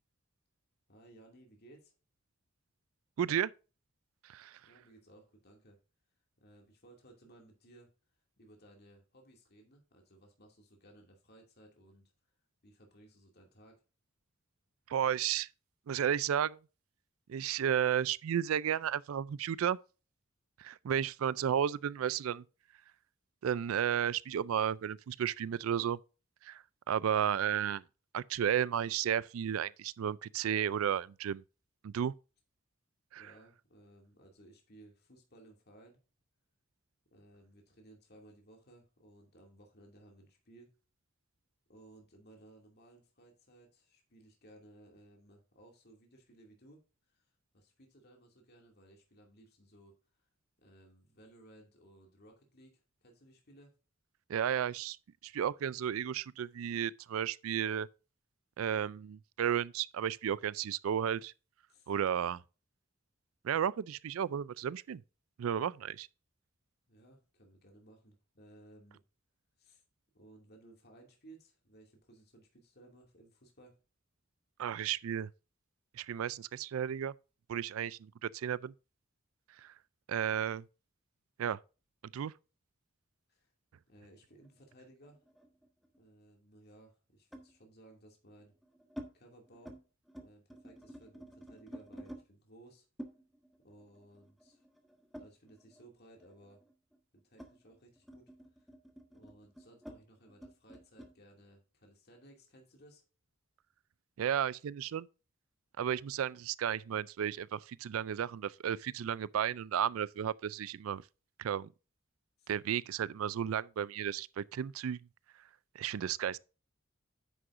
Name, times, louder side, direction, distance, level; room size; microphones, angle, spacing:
voice 1, 0.9-1.9 4.6-5.8 6.4-7.9 8.4-12.1 12.6-13.8 33.2-36.0 37.1-40.7 41.7-46.8 47.1-49.9 50.6-53.8 61.7-61.9 66.9-69.0 69.6-69.8 70.1-73.8 83.3-83.5 83.9-85.2 85.9-88.5 89.1-89.8 90.2-92.9 93.6-94.6 95.1-96.6 97.1-98.7 99.1-103.0 112.4-112.5, right 1 dB, 50° left, 2.4 m, -59 dB
voice 2, 3.2-3.5 4.2-4.6 14.9-15.5 15.9-16.6 17.3-19.8 20.6-22.4 23.4-26.0 26.4-27.8 28.1-31.4 31.8-32.1 33.1-33.3 54.3-55.0 55.2-57.9 58.6-61.3 61.9-62.4 63.4-65.0 65.4-66.1 74.6-75.3 75.9-77.1 77.5-78.7 79.6-79.7 80.1-80.6 81.4-81.6 82.1-82.3 104.2-105.1 105.8-111.0 111.4-111.7 112.5-115.1 115.7-116.4, right 9 dB, 85° right, 0.4 m, -33 dB
sound 1, 84.4-86.0 87.3-87.6 88.3-89.1 89.5-89.8 90.1-92.2 93.0-95.9 96.2-101.1, equal, ahead, 1.3 m, -51 dB
9.9 x 7.7 x 2.6 m
head